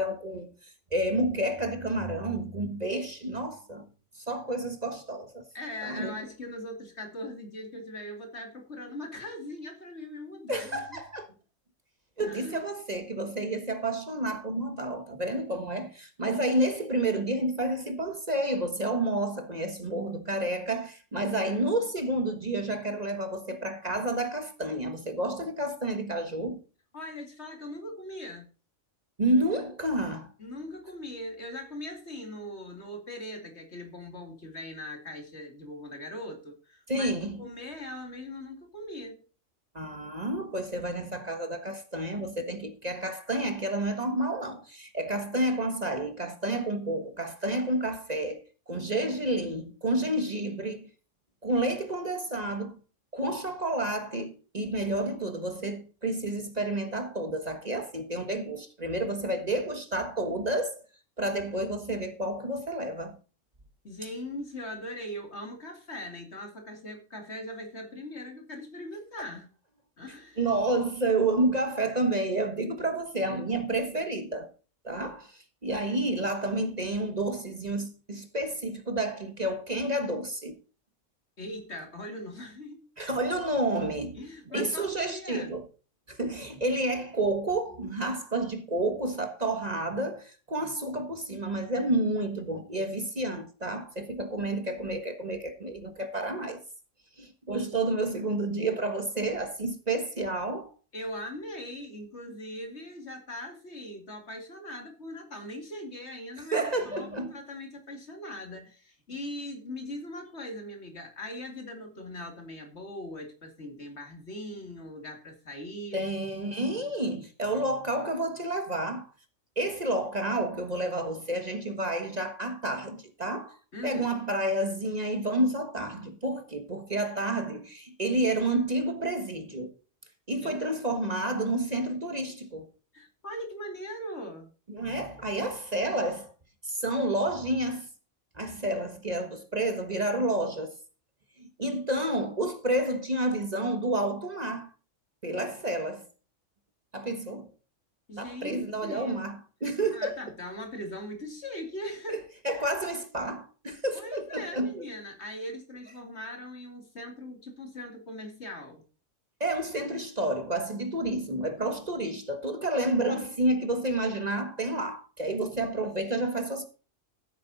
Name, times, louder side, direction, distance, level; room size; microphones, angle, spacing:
voice 1, 0.0-3.8 4.2-5.4 5.8-6.2 10.5-11.3 12.2-26.6 29.2-30.3 36.9-37.4 39.7-48.4 48.7-50.9 51.4-52.8 53.1-60.8 61.2-63.2 69.2-69.3 70.4-74.5 74.8-80.6 83.0-84.2 84.5-85.7 86.1-96.6 97.2-100.7 106.5-107.3 115.9-119.1 119.6-123.6 123.8-129.7 130.3-132.7 134.7-136.3 136.6-137.9 138.3-140.7 141.4-144.7 145.2-146.1 146.9-147.5 148.2-150.2 152.4-154.8 159.4-166.7, right 1 dB, 35° right, 1.5 m, -30 dB
voice 2, 5.5-11.0 12.3-12.6 26.9-28.5 30.4-39.2 63.8-69.5 70.0-70.5 81.4-82.9 84.1-85.5 100.9-116.0 123.7-124.1 130.4-130.6 132.9-134.5 148.1-149.3 149.9-152.3 153.9-158.8, left 1 dB, 60° left, 2.8 m, -40 dB
14.0 x 8.8 x 4.1 m
omnidirectional pair, 1.3 m